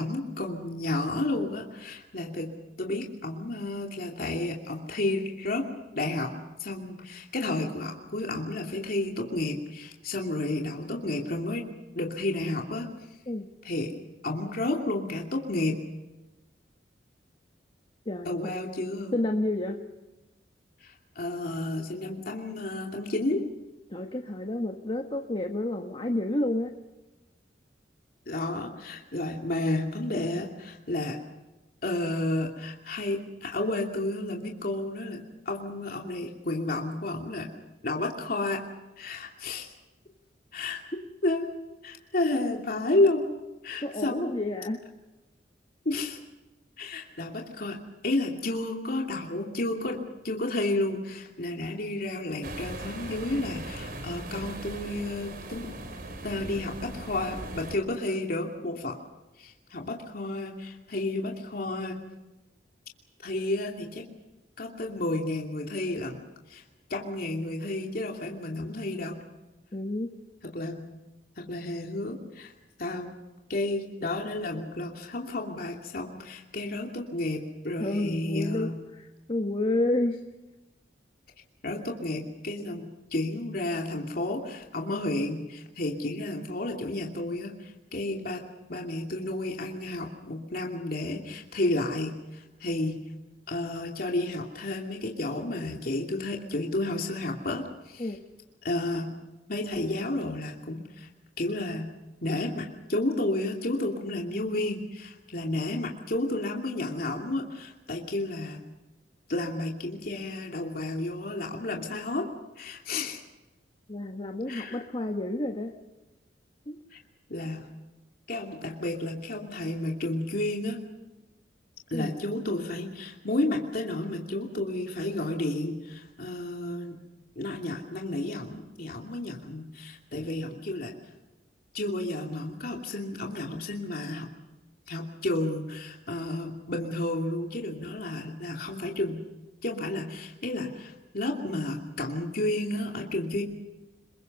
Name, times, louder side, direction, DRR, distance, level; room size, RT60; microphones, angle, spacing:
voice 1, 0.0-2.5 2.8-5.7 5.9-6.3 6.6-11.7 11.9-12.9 13.6-13.9 14.2-15.8 18.3-19.1 20.8-23.4 28.3-31.2 31.8-37.5 37.8-38.6 39.0-39.7 40.5-40.8 41.2-41.4 41.8-43.3 43.6-44.2 45.8-46.2 46.8-47.8 48.0-50.0 50.2-55.7 56.2-59.0 59.4-62.0 63.2-64.0 64.6-66.2 66.5-66.6 66.9-69.2 70.4-70.8 71.4-72.5 72.8-73.1 73.5-78.8 81.6-88.4 88.7-93.0 93.5-98.1 98.6-99.2 99.5-101.1 101.4-101.9 102.2-108.6 109.3-112.3 112.6-113.2 114.5-114.8 116.9-117.0 117.3-117.7 118.3-120.8 121.9-127.0 127.4-130.9 131.7-134.3 134.9-139.2 139.6-143.4, left 2 dB, 55° left, 1 dB, 2.8 m, -31 dB
voice 2, 18.0-18.5 19.1-19.8 23.9-26.7 43.8-44.8 69.7-70.1 77.8-80.2 98.0-98.3 113.9-115.8 116.7-116.8 121.9-122.1, left 1 dB, 30° left, 3 dB, 1.5 m, -30 dB
sound 1, 52.4-57.8, right 1 dB, 55° right, 3.8 m, -39 dB
29.5 x 22.0 x 5.5 m, 1.1 s
head